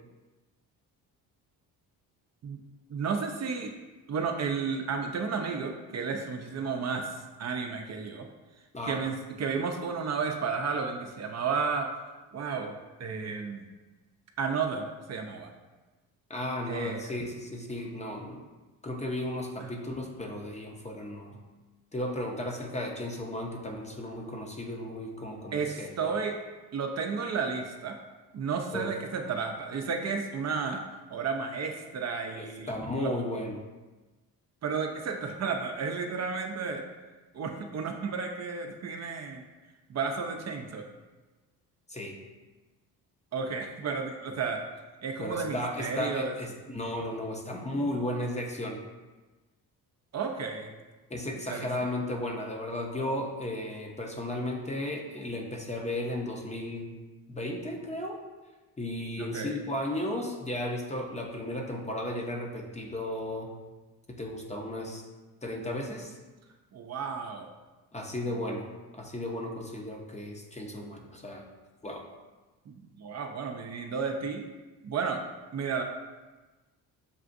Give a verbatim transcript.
No sé si, bueno, el, a mí- tengo un amigo que él es muchísimo más anime que yo, que, Ah, me- que vimos uno una vez para Halloween que se llamaba, wow, eh, Another se llamaba. ah, nada, sí, sí, sí, sí, no. Creo que vi unos capítulos, pero de ahí en fuera no. Te iba a preguntar acerca de Chainsaw Man, que también es uno muy conocido y muy como comercial. Estoy, lo tengo en la lista, no sé de qué se Ok, trata. Yo sé que es una obra maestra está y muy lo- bueno. pero ¿de qué se trata? Es literalmente un, un hombre que tiene brazos de chainsaw. Sí, Ok, pero, o sea, es pero como de está, está, misterio. eh, Es... es, no, no, no, está muy buena, es de acción. Ok, Es interesante. exageradamente buena, de verdad. Yo eh, personalmente la empecé a ver en dos mil veinte, creo, y en Ok, cinco años ya he visto la primera temporada, ya la he repetido, ¿qué te gusta? Unas treinta veces. wow. Así de bueno, así de bueno considero que es Chainsaw Man. O sea, wow. Wow, bueno, viniendo de ti. Bueno, mira,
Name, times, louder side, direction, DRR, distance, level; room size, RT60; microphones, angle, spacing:
voice 1, 2.9-3.7 4.1-8.3 8.8-11.9 12.3-13.7 14.4-15.5 16.7-17.1 25.5-26.4 26.7-28.0 28.3-30.8 31.1-32.7 33.0-33.1 34.6-36.8 37.3-39.4 39.9-40.9 43.3-44.6 45.0-46.4 50.1-50.7 51.5-51.7 59.2-59.6 66.7-67.5 72.7-74.5 74.8-75.2 75.5-75.8, right 5 dB, 45° right, 3 dB, 0.5 m, -32 dB
voice 2, 16.3-18.4 18.8-21.4 21.9-26.1 28.7-28.9 32.4-33.6 41.9-42.2 45.2-48.8 51.1-57.0 57.3-58.2 58.8-63.5 64.1-65.0 65.4-66.2 67.9-71.5 71.8-72.0, left 1 dB, 20° left, 1 dB, 0.7 m, -34 dB
6.7 x 2.4 x 2.5 m, 1.2 s
supercardioid pair, 65°, 37 cm